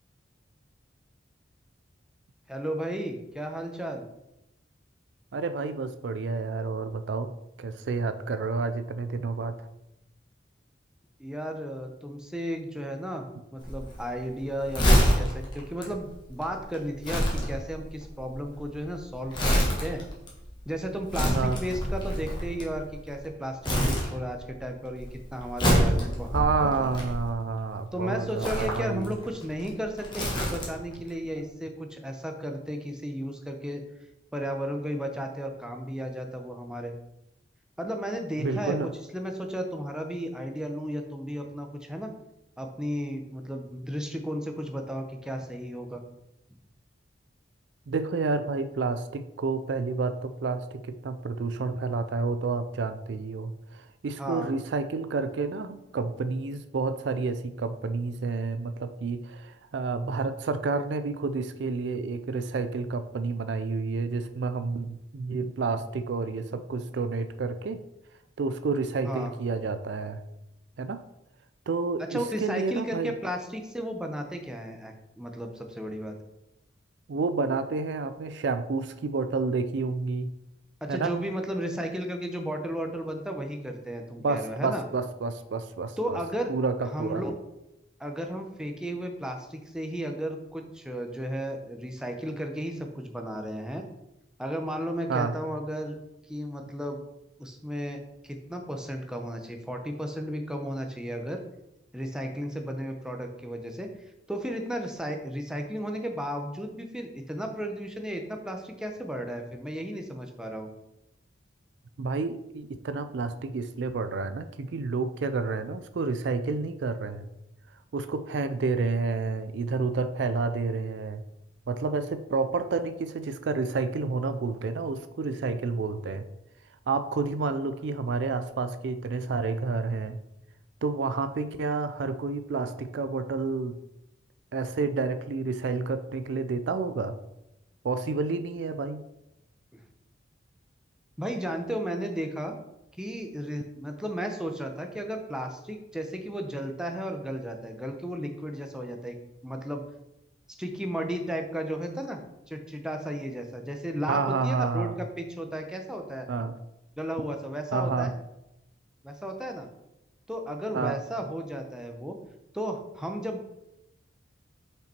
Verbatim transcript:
Hello भाई। क्या हाल चाल। अरे भाई बस बढ़िया है यार। और बताओ, कैसे याद कर रहे हो आज इतने दिनों बाद? यार तुमसे एक जो है ना, मतलब आइडिया या फिर कह सकते हो कि मतलब बात करनी थी यार कि कैसे हम किस प्रॉब्लम को जो है ना सॉल्व कर सकते हैं। जैसे तुम प्लास्टिक हाँ वेस्ट का तो देखते ही हो यार कि कैसे प्लास्टिक वेस्ट हो रहा है आज के टाइम पर और ये कितना हमारे एनवायरनमेंट को हार्म कर रहा है। हाँ, तो मैं बहुत सोच रहा हूँ ज़्यादा यार कि यार हम लोग कुछ नहीं कर सकते इसको बचाने के लिए, या इससे कुछ ऐसा करते कि इसे यूज करके पर्यावरण को भी बचाते और काम भी आ जाता वो हमारे। मतलब मैंने देखा है बिल्कुल। कुछ, इसलिए मैं सोचा तुम्हारा भी आइडिया लूं या तुम भी अपना कुछ है ना, अपनी मतलब दृष्टिकोण से कुछ बताओ कि क्या सही होगा। देखो यार भाई, प्लास्टिक को पहली बात तो प्लास्टिक कितना प्रदूषण फैलाता है वो तो आप जानते ही हो। इसको हाँ। रिसाइकिल करके ना, कंपनीज, बहुत सारी ऐसी कंपनीज हैं, मतलब कि अ, भारत सरकार ने भी खुद इसके लिए एक रिसाइकिल कंपनी बनाई हुई है जिसमें हम ये प्लास्टिक और ये सब कुछ डोनेट करके तो उसको रिसाइकिल हाँ। किया जाता है है ना। तो अच्छा, वो इसके लिए रिसाइकिल ना करके भाई, प्लास्टिक से वो बनाते क्या है ac- मतलब सबसे बड़ी बात। वो बनाते हैं, आपने शैम्पूस की बोतल देखी होंगी, है अच्छा, ना। जो भी मतलब रिसाइकिल करके जो बॉटल वॉटल बनता है वही करते हैं तुम कह बस रहे हो है ना। बस बस बस बस बस तो बस अगर पूरा का हम पूरा। लोग, अगर हम फेंके हुए प्लास्टिक से ही अगर कुछ अ, जो है रिसाइकिल करके ही सब कुछ बना रहे हैं, अगर मान लो मैं कहता हूँ हाँ अगर कि मतलब उसमें कितना परसेंट कम होना चाहिए, फोर्टी परसेंट भी कम होना चाहिए अगर रिसाइकलिंग से बने हुए प्रोडक्ट की वजह से, तो फिर इतना रिसाइकलिंग होने के बावजूद भी फिर इतना प्रदूषण या इतना प्लास्टिक कैसे बढ़ रहा है, फिर मैं यही नहीं समझ पा रहा हूँ। भाई, इतना प्लास्टिक इसलिए बढ़ रहा है ना क्योंकि लोग क्या कर रहे हैं ना, उसको रिसाइकिल नहीं कर रहे हैं, उसको फेंक दे रहे हैं, इधर उधर फैला दे रहे हैं। मतलब ऐसे प्रॉपर तरीके से जिसका रिसाइकिल होना बोलते हैं ना, उसको रिसाइकिल बोलते हैं। आप खुद ही मान लो कि हमारे आसपास के इतने सारे घर हैं, तो वहाँ पे क्या हर कोई प्लास्टिक का बोतल ऐसे डायरेक्टली रिसाइकिल करने के लिए देता होगा? पॉसिबल ही नहीं है भाई। भाई जानते हो मैंने देखा कि रि- मतलब मैं सोच रहा था कि अगर प्लास्टिक जैसे कि वो जलता है और गल जाता है, गल के वो लिक्विड जैसा हो जाता है, एक मतलब स्टिकी मडी टाइप का जो होता है ना, चिटचिटा सा ये जैसा, जैसे हाँ लात हाँ होती है ना, हाँ रोड का हाँ पिच होता है कैसा होता है, हाँ गला हुआ सा वैसा हाँ होता है, हाँ वैसा होता है ना। तो अगर हाँ वैसा हो जाता है वो, तो हम जब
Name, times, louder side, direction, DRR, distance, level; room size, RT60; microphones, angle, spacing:
voice 1, 2.5-4.1 11.2-13.3 13.5-20.0 20.7-26.9 27.9-33.8 34.3-36.9 37.8-38.8 39.1-42.1 42.6-46.0 54.2-54.5 69.0-69.3 72.0-76.2 80.8-84.8 86.0-86.5 86.8-87.4 88.0-93.8 94.4-96.0 96.3-97.0 97.4-101.4 101.9-103.9 104.3-110.7 139.7-139.8 141.2-142.5 143.0-149.1 149.4-149.8 150.6-152.2 152.5-156.3 157.0-158.1 159.0-159.7 160.3-162.1 162.5-163.5, equal, 5° right, 3 dB, 0.8 m, -34 dB
voice 2, 5.3-7.3 7.6-9.7 21.3-21.6 26.3-29.1 38.4-38.9 47.9-67.8 68.4-70.2 70.8-71.0 71.7-73.1 77.1-80.3 80.9-81.1 84.2-86.2 86.5-87.2 95.1-95.3 112.0-117.3 117.9-121.2 121.7-126.3 126.9-130.2 130.8-133.8 134.5-137.2 137.8-139.0 154.0-155.0 156.3-156.6 157.7-158.1 160.7-161.0, right 4 dB, 65° right, 11 dB, 0.4 m, -29 dB
Crumpling crinkling, 13.6-23.2 23.6-24.6 24.9-27.6 28.3-30.9 31.2-31.4, equal, 25° left, 1.6 m, -27 dB
5.7 x 5.4 x 4.4 m, 0.88 s
head